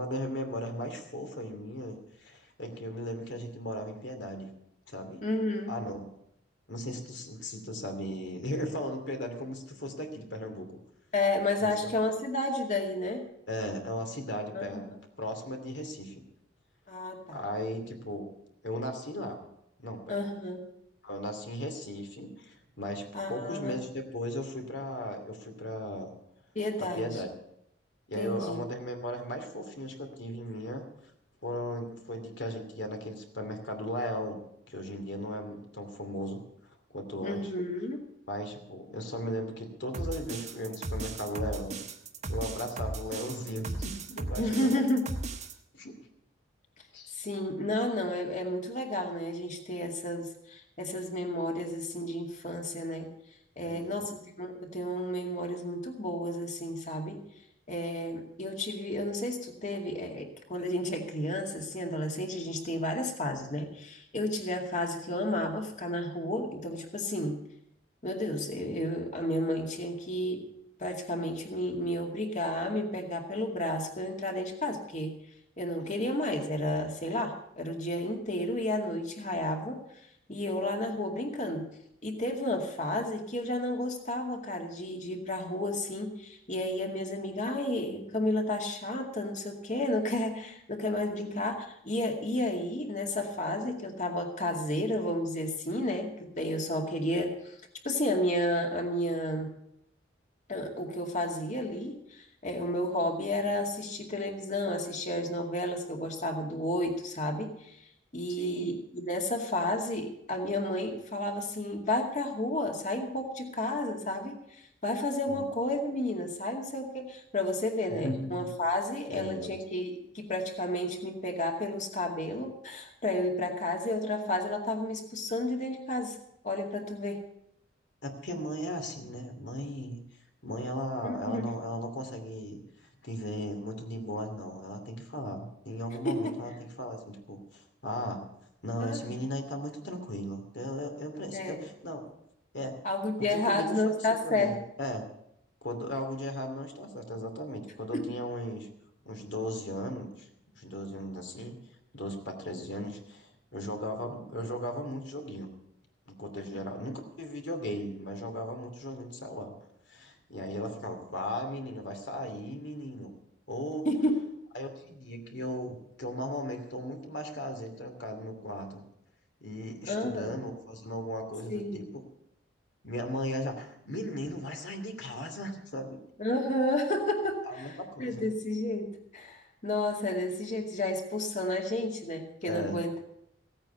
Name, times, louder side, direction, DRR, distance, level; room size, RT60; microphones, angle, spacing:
voice 1, 0.0-4.5 4.9-5.2 5.7-6.0 6.7-10.7 11.6-11.9 13.5-16.2 17.3-18.3 18.6-19.4 19.8-20.2 21.0-26.1 26.8-27.3 28.1-30.8 31.4-34.4 34.7-36.4 36.9-37.5 38.3-41.8 42.3-44.7 45.7-46.0 46.9-47.1 53.6-54.1 108.4-108.7 115.3-115.4 118.0-118.5 119.1-119.5 128.0-130.0 130.4-132.6 133.0-138.2 138.6-142.0 142.5-142.7 143.3-143.9 144.2-145.0 145.6-148.7 149.0-150.3 150.6-151.6 151.9-155.5 156.1-159.5 159.9-163.1 163.5-163.9 164.5-168.8 169.4-172.0 172.8-176.0 177.4-178.2 182.5-182.8, equal, 70° left, 5 dB, 2.7 m, -37 dB
voice 2, 5.2-5.7 11.1-13.2 14.5-14.8 16.9-17.4 20.1-20.6 23.1-23.8 26.6-27.2 28.2-28.6 37.2-38.0 44.4-45.0 47.1-53.1 53.6-57.2 57.7-67.4 68.0-70.4 70.8-75.1 75.6-79.8 80.3-81.6 82.0-97.6 97.8-99.5 100.5-107.8 108.1-126.2 126.4-127.2 131.0-131.5 136.1-136.3 138.8-139.0 141.3-141.6 142.8-144.6 147.9-148.0 156.4-156.5 156.9-157.0 163.9-164.2 169.9-170.4 171.5-171.8 176.2-178.9 179.1-182.9, left 1 dB, 40° left, 2 dB, 2.3 m, -32 dB
sound 1, 39.9-45.5, right 2 dB, 40° right, 1.1 m, -36 dB
16.5 x 8.9 x 6.9 m, 0.74 s
head